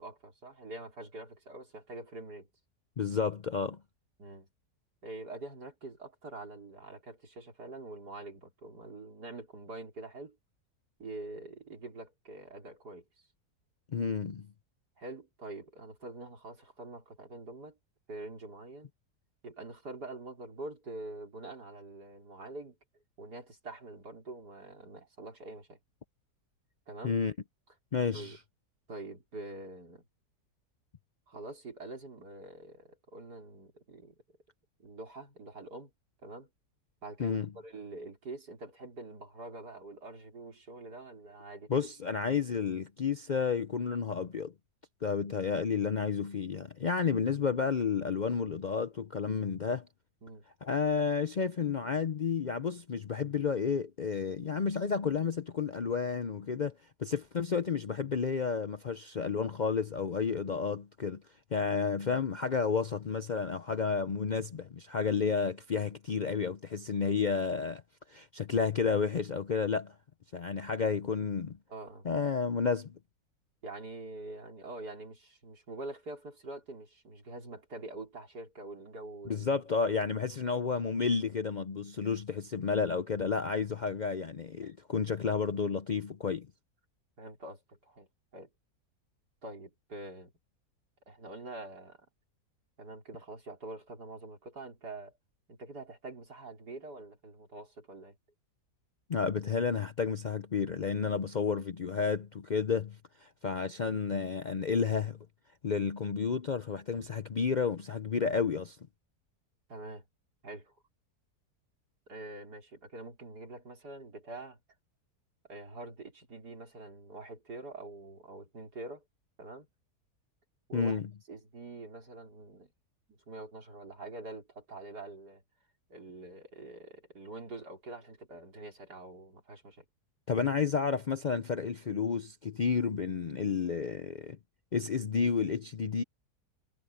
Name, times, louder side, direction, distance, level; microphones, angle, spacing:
voice 1, 0.0-2.5 4.2-4.5 5.0-10.4 11.0-13.1 15.0-17.8 18.1-18.9 19.4-22.8 23.2-25.8 26.9-27.1 28.1-28.4 28.9-30.1 31.3-34.2 34.8-35.9 36.2-36.5 37.0-41.7 50.2-50.4 71.7-72.1 73.6-79.5 79.8-80.0 84.6-84.7 87.2-88.1 88.3-88.5 89.4-90.3 91.1-92.1 92.8-95.1 95.5-98.2 109.7-110.1 110.4-110.7 112.1-114.6 115.5-119.0 119.4-119.7 120.7-121.0 121.3-122.7 123.1-125.4 125.9-129.8, right 2 dB, 75° right, 5.3 m, -45 dB
voice 2, 3.0-3.8 13.9-14.5 27.0-27.3 27.9-28.4 37.2-37.5 41.7-44.5 45.0-49.9 50.6-56.7 57.0-61.2 61.5-67.8 68.1-69.9 70.3-71.6 72.0-73.0 79.3-86.5 99.1-105.2 105.6-108.8 120.7-121.1 130.3-134.4 134.7-136.0, left 5 dB, 80° left, 0.4 m, -31 dB
omnidirectional pair, 1.7 m